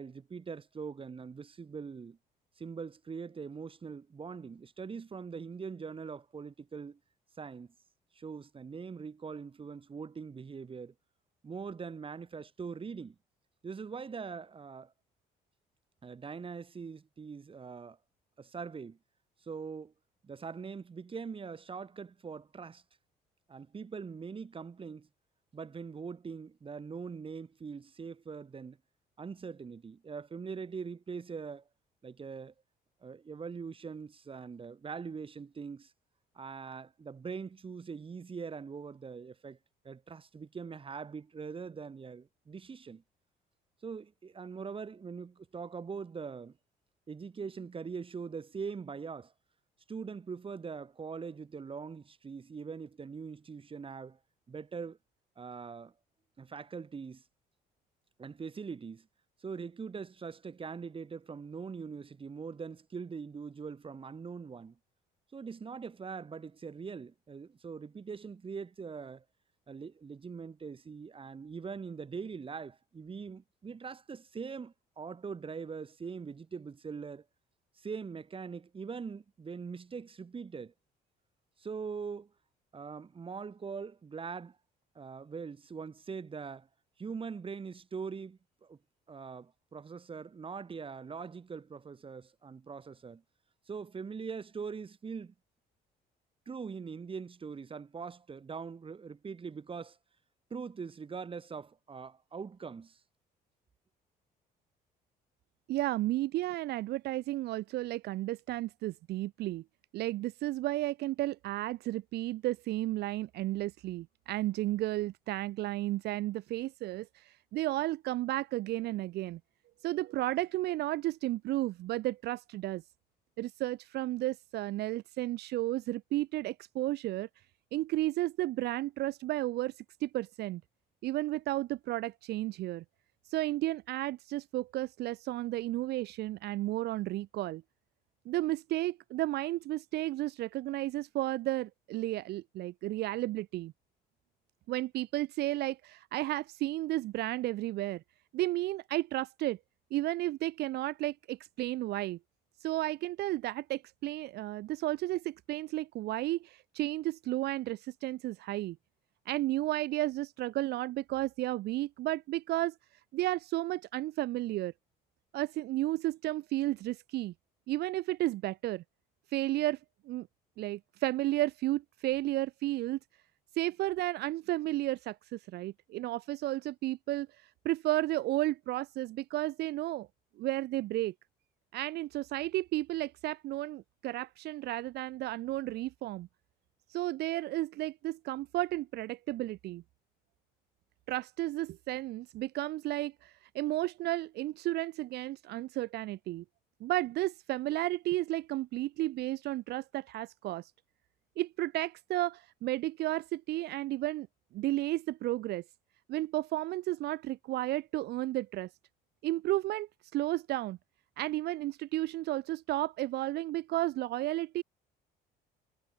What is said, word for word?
Repeated slogan and visible symbols create the emotional bonding. Studies from the Indian Journal of Political Science shows the name recall influence voting behavior more than manifesto reading. This is why the uh, uh, dynasties uh, a survey. So the surnames became a shortcut for trust, and people many complaints. But when voting, the known name feels safer than uncertainty. Uh, familiarity replaces uh, like a, uh, evaluations and uh, valuation things. Uh, the brain choose a easier and over the effect. Uh, trust became a habit rather than a decision. So, and moreover, when you talk about the education career, show the same bias. Students prefer the college with the long histories, even if the new institution have better uh, faculties and facilities. So, recruiters trust a candidate from known university more than skilled individual from unknown one. So, it is not a fair, but it's a real. Uh, so, reputation creates uh, a le- legitimacy, and even in the daily life, we we trust the same auto driver, same vegetable seller, same mechanic, even when mistakes repeated. So, um, Malcolm Glad uh, Wells once said the human brain is story uh, processor, not a logical processors and processor. So, familiar stories feel true in Indian stories and passed down re- repeatedly because truth is regardless of uh, outcomes. Yeah, media and advertising also like understands this deeply. Like this is why I can tell ads repeat the same line endlessly, and jingles, taglines and the faces, they all come back again and again. So the product may not just improve but the trust does. Research from this uh, Nelson shows repeated exposure increases the brand trust by over sixty percent even without the product change here. So Indian ads just focus less on the innovation and more on recall. The mistake, the mind's mistake just recognizes for the rea- like reliability. When people say like I have seen this brand everywhere, they mean I trust it, even if they cannot like explain why. So I can tell that explain uh, this also just explains like why change is slow and resistance is high, and new ideas just struggle not because they are weak but because they are so much unfamiliar. A sy- new system feels risky even if it is better. Failure mm, like familiar few failure feels safer than unfamiliar success, right? In office also people prefer the old process because they know where they break, and in society people accept known corruption rather than the unknown reform. So there is like this comfort and predictability. Trust is the sense becomes like emotional insurance against uncertainty. But this familiarity is like completely based on trust that has cost. It protects the medicurity and even delays the progress when performance is not required to earn the trust. Improvement slows down, and even institutions also stop evolving because loyalty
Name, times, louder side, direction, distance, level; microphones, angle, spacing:
voice 1, 0.0-2.2 2.6-7.0 7.4-7.7 8.1-10.9 11.4-13.2 13.6-14.9 16.0-18.0 18.4-19.0 19.4-19.9 20.2-22.8 23.5-25.1 25.5-28.8 29.2-31.6 32.0-32.5 33.0-35.9 36.3-39.6 39.8-43.0 43.8-46.6 47.1-49.3 49.9-54.2 54.5-55.0 55.4-55.9 56.4-57.2 58.2-59.1 59.4-64.8 65.3-69.2 69.7-77.2 77.8-80.7 81.6-82.3 82.7-84.6 84.9-86.7 87.0-88.8 89.1-93.2 93.7-95.3 96.5-100.0 100.5-103.0, right 5 dB, 30° right, 7.8 m, -42 dB
voice 2, 105.7-109.6 109.9-119.4 119.8-122.8 123.4-127.3 127.7-130.6 131.0-132.8 133.3-137.6 138.2-143.7 144.7-148.0 148.3-149.6 149.9-152.2 152.6-158.8 159.2-162.7 163.1-164.7 165.3-167.3 167.7-168.8 169.3-169.8 170.0-170.3 170.6-173.0 173.5-177.3 177.6-180.1 180.4-181.1 181.7-186.3 186.9-189.8 191.1-196.4 196.8-200.7 201.4-204.3 204.5-205.6 206.1-208.7 209.2-210.8 211.2-214.6, right 16 dB, 75° right, 1.7 m, -33 dB
cardioid pair, 110°, 17 cm